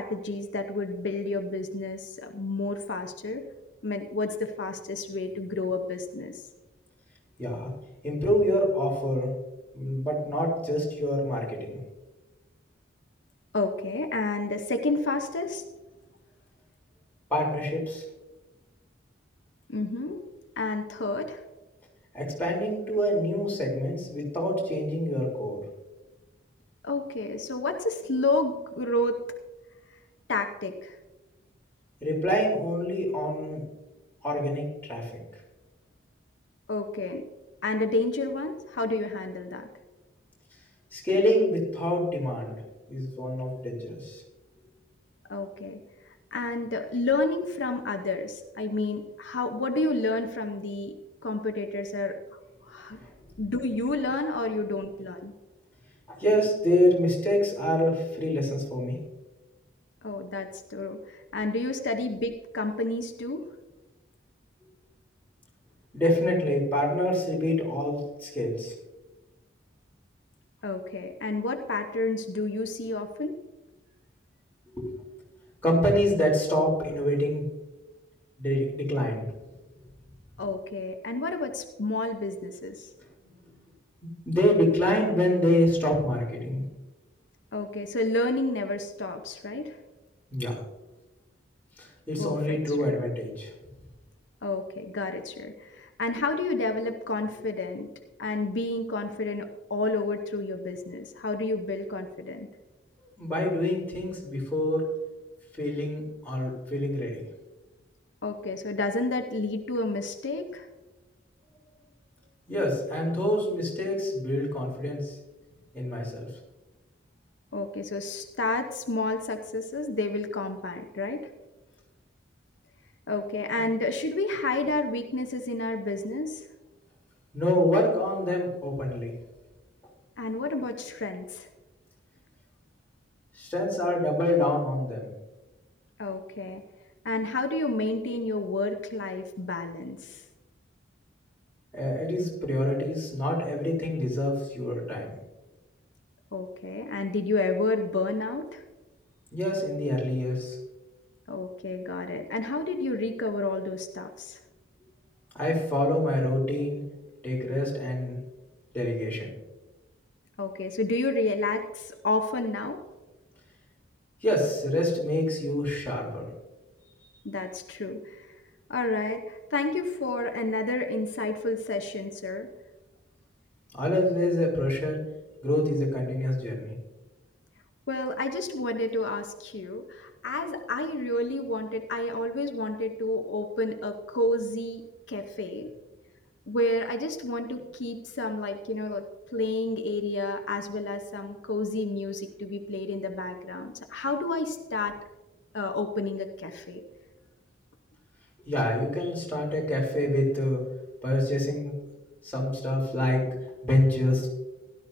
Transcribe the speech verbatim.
strategies that would build your business more faster? I mean, what's the fastest way to grow a business? Yeah, improve your offer, mm, but not just your marketing. Okay, and the second fastest? Partnerships, Mm-hmm. And third? expanding to a new segments without changing your core. Okay, so what's a slow growth tactic? Relying only on organic traffic. Okay, and the danger ones? How do you handle that? Scaling without demand is one of dangerous. Okay, and uh, learning from others. I mean, how? What do you learn from the competitors? Or do you learn or you don't learn? Yes, their mistakes are free lessons for me. Oh, that's true. And do you study big companies too? Definitely, partners repeat all skills. Okay, and what patterns do you see often? Companies that stop innovating de- decline. Okay, and what about small businesses? They decline when they stop marketing. Okay, so learning never stops, right? Yeah, it's only Perfect, true sir. advantage. Okay, got it, sir. And how do you develop confident and being confident all over through your business? How do you build confident? By doing things before feeling or feeling ready. Okay, so doesn't that lead to a mistake? Yes, and those mistakes build confidence in myself. Okay, so start small successes, they will compound, right? Okay, and should we hide our weaknesses in our business? No, work on them openly. And what about strengths? Strengths are double down on them. Okay, and how do you maintain your work life balance? Uh, it is priorities. Not everything deserves your time. Okay, and did you ever burn out? Yes, in the early years, Okay, got it. And how did you recover all those stuffs? I follow my routine, take rest, and delegation. Okay, so do you relax often now? Yes, rest makes you sharper. That's true. All right. Thank you for another insightful session, sir. Always a pressure. Growth is a continuous journey. Well, I just wanted to ask you, as I really wanted, I always wanted to open a cozy cafe where I just want to keep some, like, you know, like playing area as well as some cozy music to be played in the background. So how do I start uh, opening a cafe? Yeah, you can start a cafe with uh, purchasing some stuff like benches,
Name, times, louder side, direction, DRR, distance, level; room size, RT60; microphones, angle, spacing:
voice 1, 0.0-3.5 3.8-6.4 13.5-15.6 19.7-20.2 20.6-21.4 26.8-29.2 30.3-31.0 36.7-37.3 37.6-39.7 45.3-45.8 46.3-50.9 51.2-53.0 53.4-55.3 60.0-63.5 70.6-73.3 80.4-82.9 87.5-89.8 92.2-92.9 94.4-97.9 98.2-102.5 108.2-110.7 117.5-121.3 123.1-126.5 130.2-131.5 136.0-136.6 137.0-140.2 146.3-148.6 151.3-154.4 160.4-162.8 167.2-168.3 168.7-172.5 177.9-184.8 185.1-185.7 186.5-194.9 195.5-196.8, left 2 dB, 70° left, 6 dB, 0.8 m, -30 dB
voice 2, 7.4-7.7 8.0-9.3 9.7-11.8 17.3-18.0 22.1-25.6 32.0-33.6 34.2-35.1 40.9-42.5 42.9-44.2 52.9-53.1 56.1-59.0 65.9-68.7 74.8-74.9 75.6-77.5 78.4-79.2 83.2-83.5 84.2-86.6 90.3-90.6 91.8-93.5 103.2-104.8 105.6-107.2 112.5-115.1 115.7-116.2 127.3-129.1 133.3-135.1 141.7-145.1 149.3-150.6 155.3-156.8 157.2-158.2 158.7-159.3 164.2-166.3 173.7-175.0 175.4-176.8 198.4-200.6 201.0-201.7 202.2-203.4 203.6-204.3, left 1 dB, 10° left, -5 dB, 3.4 m, -26 dB
16.5 x 12.0 x 2.7 m, 1.1 s
head